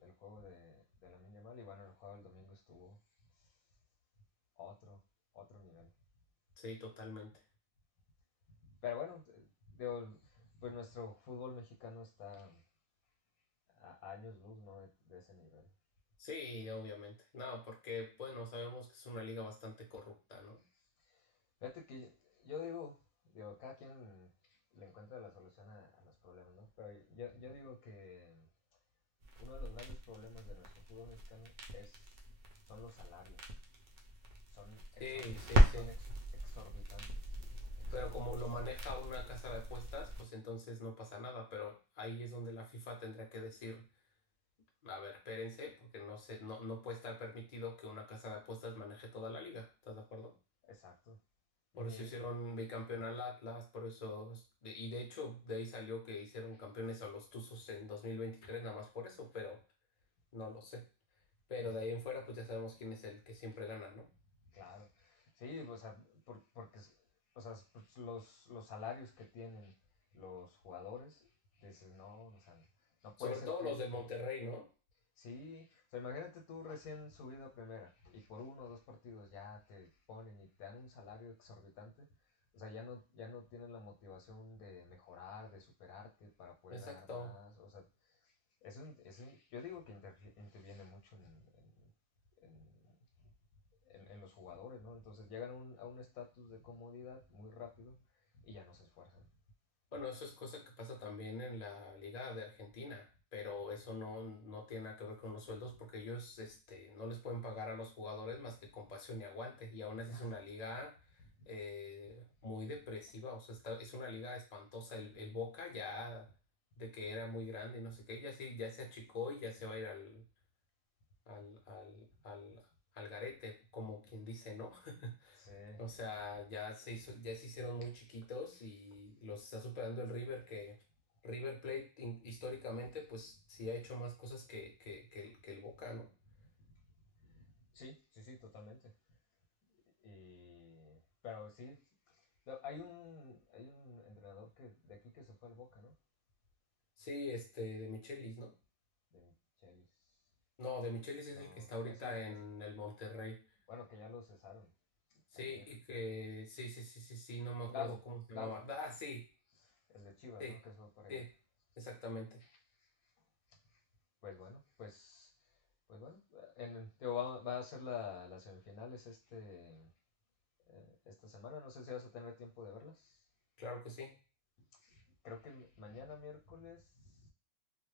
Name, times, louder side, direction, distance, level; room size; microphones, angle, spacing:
voice 1, 0.0-3.0 3.4-3.5 4.6-5.0 5.3-5.9 8.7-12.6 13.7-15.7 21.0-21.3 21.6-23.0 23.3-24.3 24.7-28.5 29.4-32.1 32.7-33.5 34.5-35.4 35.7-36.1 36.4-37.1 37.9-38.3 50.6-51.2 51.7-52.3 61.6-61.7 64.5-67.0 67.3-69.7 70.1-71.3 71.6-72.7 73.0-73.7 75.2-82.1 82.5-88.3 88.6-91.9 92.4-93.0 93.2-93.3 93.8-98.0 98.3-99.3 110.1-110.3 125.4-125.8 137.2-137.5 137.7-138.9 140.0-141.8 142.1-145.9 149.1-149.3 149.6-149.8 151.3-152.2 153.7-154.7 155.3-155.6 157.6-158.0 158.3-158.6 159.6-161.2 164.2-165.3 165.9-169.9 170.7-173.2 174.8-177.3, left 6 dB, 85° left, 1.1 m, -49 dB
voice 2, 6.6-7.3 16.2-20.6 35.0-35.9 37.9-43.8 44.8-50.3 51.7-59.6 60.3-60.9 61.5-64.1 73.2-74.7 86.7-87.4 99.9-111.0 111.5-116.3 116.8-120.2 121.3-122.6 122.9-125.5 125.8-130.8 131.2-136.1 147.0-148.5 150.6-153.4 155.3-159.2 160.4-160.6 161.1-161.3 161.8-162.4 173.6-174.2, left 2 dB, 45° left, 0.5 m, -44 dB
sound 1, 29.2-40.2, equal, 70° right, 0.5 m, -37 dB
2.3 x 2.0 x 3.2 m
omnidirectional pair, 1.5 m